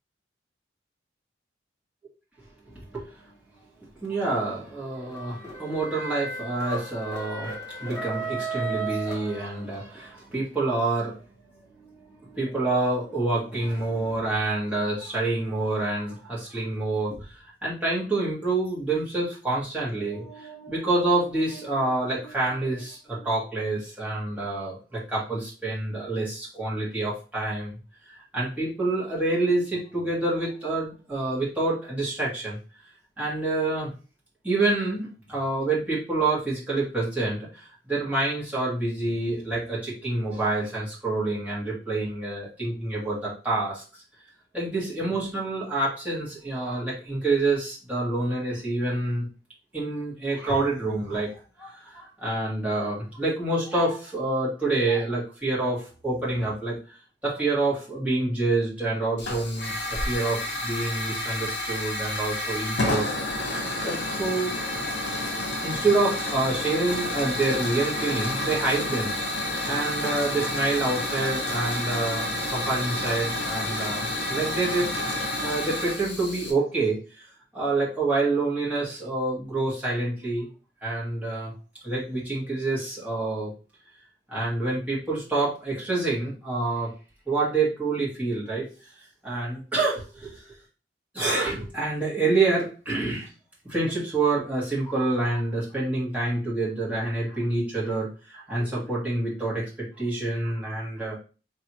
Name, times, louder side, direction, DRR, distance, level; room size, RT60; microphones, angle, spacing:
voice 1, 2.6-3.3 4.0-11.2 11.7-27.8 28.1-32.6 33.2-33.9 34.4-43.8 44.5-49.3 49.7-51.3 51.6-56.8 57.2-63.1 63.5-64.6 65.6-74.9 75.3-77.2 77.5-80.5 80.8-81.5 81.8-83.5 84.3-86.9 87.3-88.7 89.2-90.4 91.1-93.3 93.7-101.1, right 2 dB, 10° right, -7 dB, 1.6 m, -27 dB
sound 1, 5.1-9.9, right 3 dB, 20° left, 1.4 m, -34 dB
Hiss / Fire, 59.2-76.5, left 1 dB, 75° left, 1.5 m, -30 dB
4.4 x 3.1 x 3.0 m, 0.36 s
head